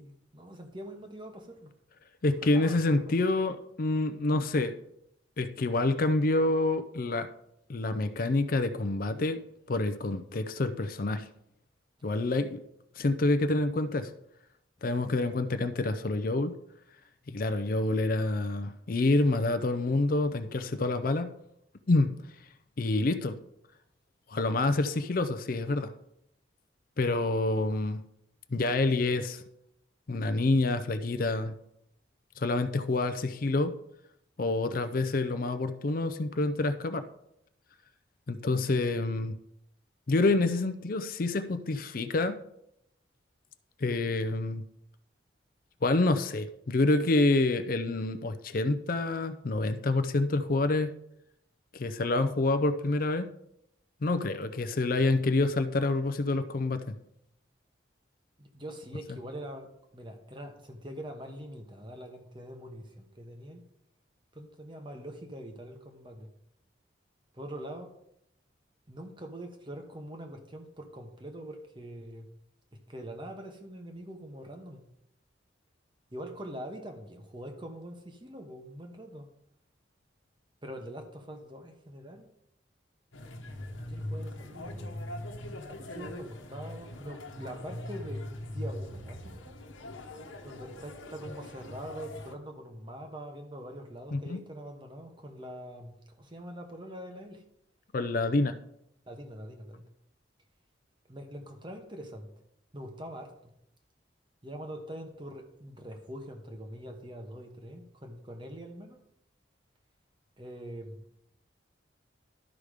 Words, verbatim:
no me sentía muy motivado para hacerlo. Es que en ese sentido, mm, no sé, es que igual cambió la, la mecánica de combate por el contexto del personaje. Igual hay- siento que hay que tener en cuenta eso. Tenemos que tener en cuenta que antes era solo Joel. Y claro, Joel era ir, matar a todo el mundo, tanquearse todas las balas y listo. O a lo más ser sigiloso, sí, es verdad. Pero mm, ya Ellie es una niña flaquita, solamente jugaba al sigilo, o otras veces lo más oportuno simplemente era escapar. Entonces, mm, yo creo que en ese sentido sí se justifica. eh, Igual no sé, yo creo que el ochenta noventa por ciento de los jugadores que se lo han jugado por primera vez, no creo que se lo hayan querido saltar a propósito de los combates. Yo sí, No es que sé. igual era, mira, era, sentía que era más limitada la cantidad de munición que tenían. Entonces tenía más lógica evitar el combate. Por otro lado, nunca pude explorar como una cuestión por completo porque es que de la nada aparecía un enemigo como random. Igual con la Abby también, jugáis como con sigilo por un buen rato. Pero el de Last of Us dos en general, yo lo jugué de forma ocho horas, dos kilos quince me de gustaba, pero la parte de día uno, donde está, está como cerrada, explorando con un mapa, viendo varios lados que ahí Ujú. están abandonados con la... ¿Cómo se llama la polola de la Ellie? Con la Dina. La Dina, la Dina, la Dina. Me, lo encontraba interesante, me gustaba harto. Y ya cuando estás en tu re- refugio, entre comillas, día dos y tres con, con Ellie al menos, eh,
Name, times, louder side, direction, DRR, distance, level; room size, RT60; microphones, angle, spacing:
voice 1, 0.0-1.7 2.5-3.2 58.4-63.6 64.3-66.3 67.3-67.9 68.9-72.3 72.9-74.8 76.1-79.3 80.6-82.3 83.9-85.0 85.7-88.3 88.5-89.6 90.4-97.4 99.1-99.8 101.1-102.3 102.7-103.3 104.4-109.0 110.4-111.1, equal, 25° right, 5 dB, 1.0 m, -43 dB
voice 2, 2.2-4.7 5.4-7.3 7.7-9.4 9.7-11.2 12.0-12.6 13.0-14.1 14.8-16.5 17.3-21.3 21.9-22.2 22.8-23.4 24.3-25.9 27.0-28.0 28.5-29.4 30.1-31.5 32.4-33.7 34.4-37.1 38.3-39.3 40.1-42.4 43.8-44.6 45.8-50.9 51.7-53.3 54.0-57.0 59.1-59.2 94.1-94.4 97.9-98.5, left 2 dB, 45° left, 10 dB, 0.5 m, -27 dB
sound 1, 83.1-92.3, left 1 dB, 85° left, 1.1 m, -41 dB
12.0 x 5.0 x 5.0 m, 0.77 s
head